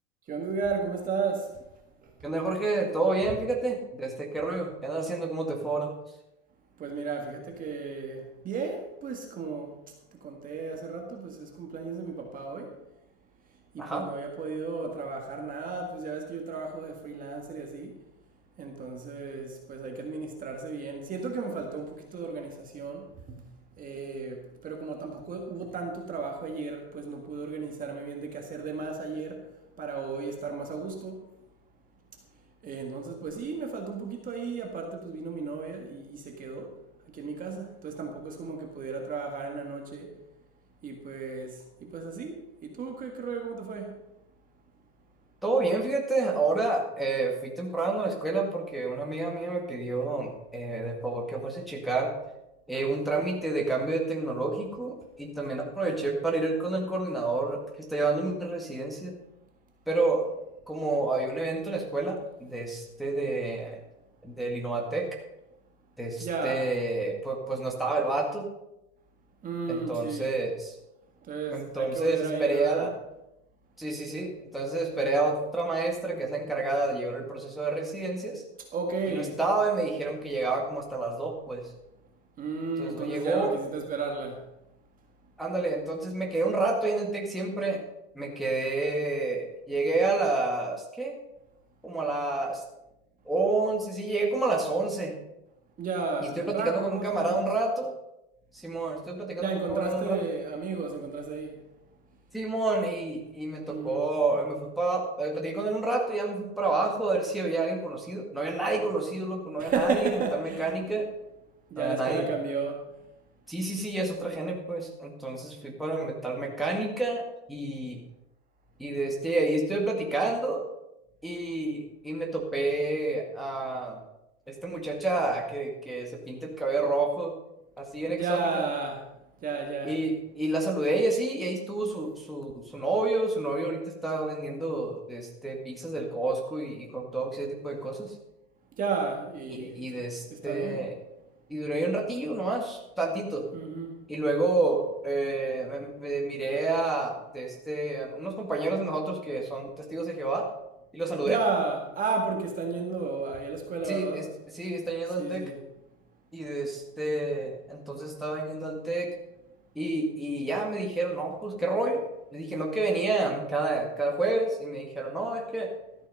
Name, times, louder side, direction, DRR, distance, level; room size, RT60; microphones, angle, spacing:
voice 1, 0.3-1.5 2.0-2.1 6.8-9.8 10.2-12.7 13.7-17.9 18.6-23.4 23.8-29.4 29.8-31.2 32.6-36.7 37.1-40.1 40.8-42.3 42.6-43.9 66.2-66.7 69.4-70.3 71.3-72.9 75.0-75.3 78.7-79.4 82.4-84.4 95.8-97.4 99.4-101.5 103.7-104.1 109.6-110.7 111.7-112.8 128.1-129.0 129.4-129.9 138.8-139.9 140.3-140.8 143.5-143.9 151.3-154.2 155.2-155.6, right 4 dB, 25° right, 2 dB, 1.8 m, -33 dB
voice 2, 2.2-5.9 13.8-14.1 45.4-52.1 52.7-59.2 59.9-60.2 60.7-63.8 64.2-65.1 66.0-68.5 69.7-70.8 71.5-72.9 73.8-78.4 79.1-81.6 82.8-83.5 85.4-87.8 88.2-91.2 91.8-92.6 93.3-95.1 96.2-97.9 98.5-100.1 102.3-111.1 111.8-112.3 113.5-117.2 117.5-118.0 118.8-120.6 121.2-124.0 124.5-127.3 127.8-128.4 129.8-138.1 139.5-141.0 141.5-143.4 144.1-150.5 150.9-151.4 153.9-154.3 154.5-155.5 156.3-159.1 159.8-162.0 162.3-165.7, right 3 dB, ahead, -2 dB, 1.9 m, -29 dB
13.5 x 8.6 x 5.4 m, 0.89 s
supercardioid pair, 145°, 34 cm